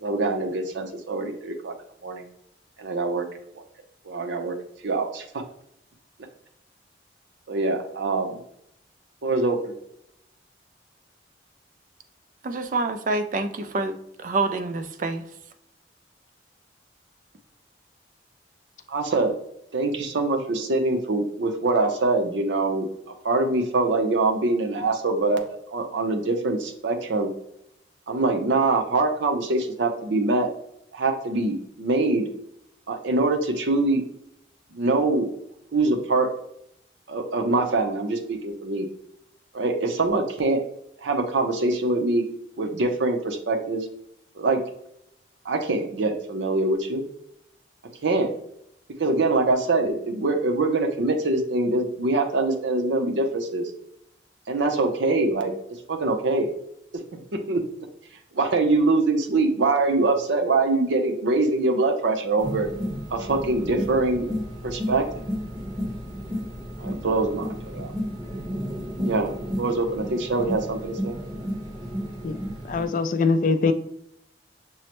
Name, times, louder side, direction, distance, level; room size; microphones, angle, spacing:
voice 1, 0.0-1.7 2.0-2.2 2.8-3.3 4.0-4.5 4.8-5.3 7.5-8.4 9.2-9.7 18.9-19.3 19.7-22.9 23.2-25.4 25.7-27.3 28.1-30.5 30.9-32.3 32.9-34.0 34.7-35.3 35.7-36.3 37.1-38.9 39.5-40.6 41.0-42.2 42.6-43.9 44.4-44.6 45.4-47.0 48.0-48.3 49.0-53.7 54.5-55.5 55.9-56.5 57.1-57.2 57.5-57.6 58.3-62.7 63.1-64.3 64.6-65.2 66.8-67.9 69.0-71.2, right 2 dB, 90° right, 0.6 m, -24 dB
voice 2, 12.4-15.2, right 3 dB, 45° right, 0.4 m, -27 dB
sound 1, 62.4-72.8, equal, 20° right, 1.0 m, -32 dB
voice 3, 72.7-73.7, left 4 dB, 45° left, 0.3 m, -22 dB
6.2 x 2.1 x 2.9 m
head